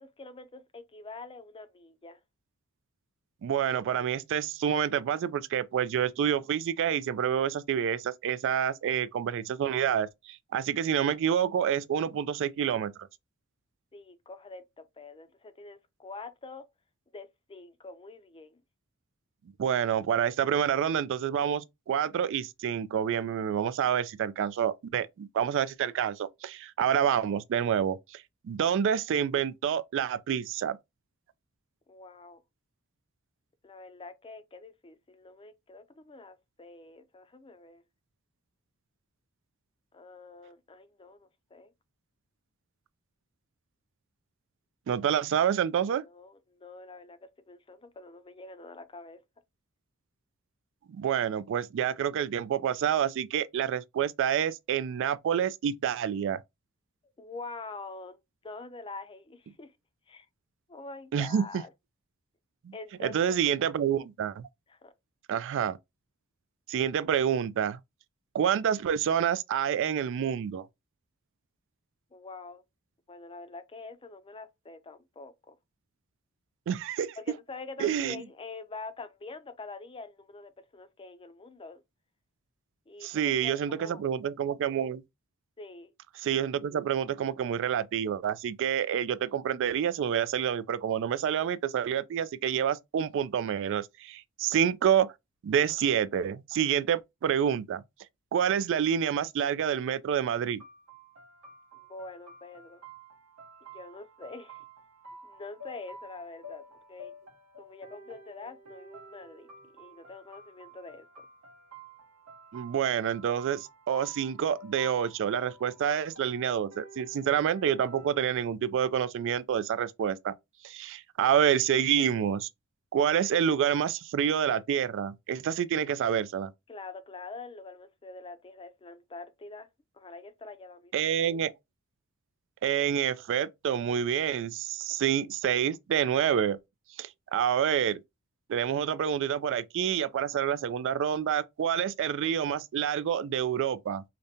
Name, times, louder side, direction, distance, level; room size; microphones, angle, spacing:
voice 1, 0.0-2.2 13.9-16.7 17.1-18.6 31.9-32.4 33.6-37.8 39.9-41.7 46.0-49.2 57.2-58.2 58.4-59.7 60.1-60.3 60.7-61.7 62.7-63.6 64.7-64.9 72.1-72.6 73.1-75.6 77.2-81.8 82.9-84.0 85.6-85.9 101.7-102.8 103.6-104.6 105.2-106.6 106.9-107.1 107.6-111.1 126.7-129.7 129.9-130.9, left 3 dB, 25° left, 0.5 m, -45 dB
voice 2, 3.4-12.9 19.6-30.8 44.9-46.0 50.9-56.4 61.1-61.5 62.6-62.7 63.0-64.5 65.3-65.8 66.7-67.8 68.3-70.7 76.7-77.2 77.8-78.2 83.0-85.0 86.2-95.1 95.4-97.8 98.3-100.6 112.5-120.3 120.6-122.5 122.9-126.5 130.9-131.5 132.6-136.6 137.0-138.0 138.5-144.0, right 8 dB, 60° right, 0.3 m, -28 dB
sound 1, 100.6-118.4, equal, 80° right, 0.9 m, -50 dB
5.1 x 2.1 x 2.7 m
head